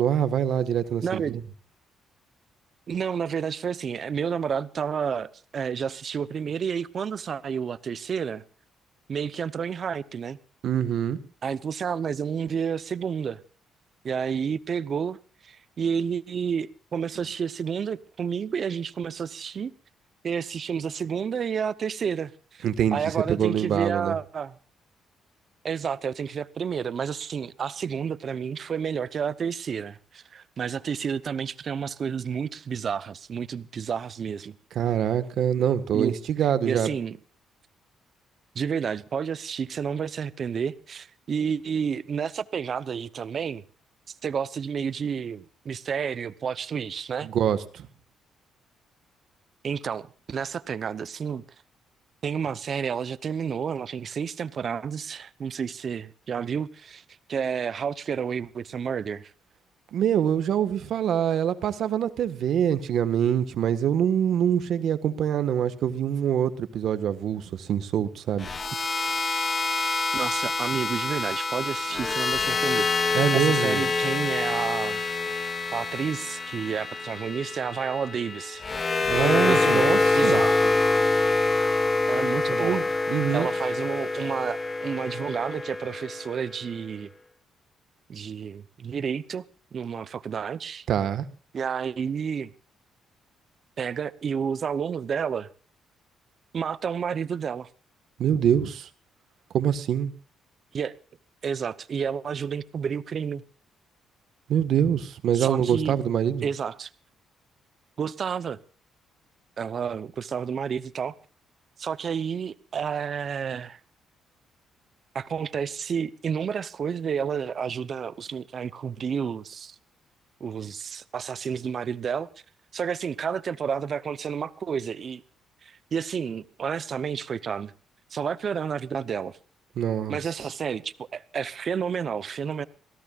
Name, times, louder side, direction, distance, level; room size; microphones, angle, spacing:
voice 1, 0.0-1.4 10.6-11.2 22.6-23.0 23.3-24.1 34.7-36.9 47.2-47.9 59.9-68.5 73.1-73.8 79.1-80.4 82.6-82.8 83.1-83.5 90.9-91.3 98.2-98.9 99.5-100.1 104.5-106.5 129.8-130.2, right 9 dB, 60° right, 1.5 m, -24 dB
voice 2, 1.0-1.4 2.9-8.4 9.1-10.4 11.4-13.4 14.0-15.2 15.4-19.7 20.2-22.6 22.9-24.6 25.6-34.6 35.9-36.1 36.7-37.2 38.5-43.6 44.2-47.3 49.6-51.4 52.2-57.0 57.3-59.3 70.1-75.0 75.7-78.6 79.5-79.8 80.1-80.7 82.1-82.8 83.3-87.1 88.1-89.4 89.7-90.9 91.5-92.5 93.8-95.5 96.5-97.7 100.7-100.9 101.4-103.4 105.3-105.9 106.4-106.9 108.0-108.6 109.6-111.1 111.8-113.8 115.1-119.7 120.4-122.3 122.7-125.2 125.6-127.7 128.1-129.4 130.1-132.7, right 7 dB, 40° right, 0.8 m, -30 dB
sound 1, 68.4-86.6, left 3 dB, 25° left, 1.4 m, -26 dB
26.5 x 17.0 x 2.5 m
cardioid pair, 160°, 0 cm